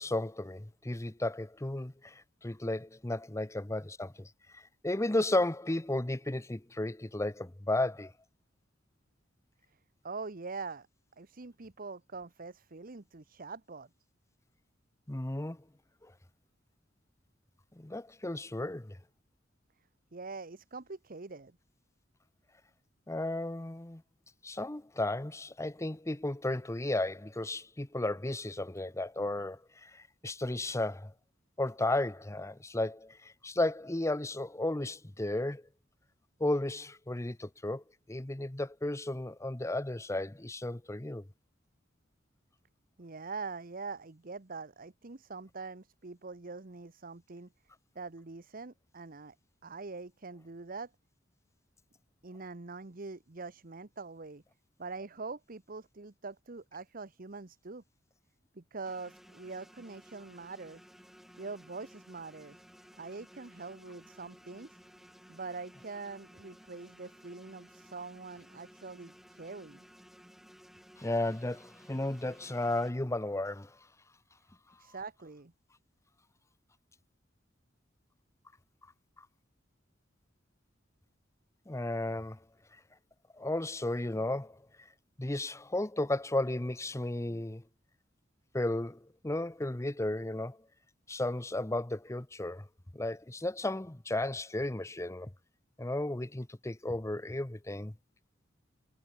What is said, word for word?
song to me. Tiri Take Tool, treat like not like a body something. Even though some people definitely treat it like a body. Oh yeah, I've seen people confess feeling to chatbots. Hmm. That feels weird. Yeah, it's complicated. Um, Sometimes I think people turn to A I because people are busy, something like that, or stressed uh, or tired. Uh, it's like it's like A I is al- always there, always ready to talk, even if the person on the other side isn't real. Yeah, yeah, I get that. I think sometimes people just need something that listen, and I, I A can do that in a non-judgmental way. But I hope people still talk to actual humans too, because real connection matters, real voices matters. I A can help with some things, but I can replace the feeling of someone actually caring. Yeah, that you know that's uh, human warmth. Exactly. And also, you know, this whole talk actually makes me feel no feel bitter. You know, sounds about the future. Like it's not some giant scary machine. You know, waiting to take over everything.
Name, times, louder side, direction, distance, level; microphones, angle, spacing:
voice 1, 0.0-4.3 4.5-8.1 15.1-15.6 17.8-19.0 23.1-24.0 24.4-31.1 31.6-35.6 36.4-37.8 38.1-41.2 71.0-73.7 81.7-82.4 83.4-84.6 85.2-87.6 88.5-90.6 91.1-92.7 92.9-95.3 95.8-97.9, left 1 dB, 15° left, 0.8 m, -34 dB
voice 2, 10.0-10.9 11.2-13.9 20.1-21.6 43.0-47.5 47.9-49.3 49.6-50.9 52.2-54.4 54.8-57.8 58.5-60.8 61.4-62.6 63.0-64.8 65.3-69.8 74.8-75.5, right 4 dB, 50° right, 1.0 m, -44 dB
sound 1, 58.8-72.9, equal, ahead, 4.1 m, -57 dB
head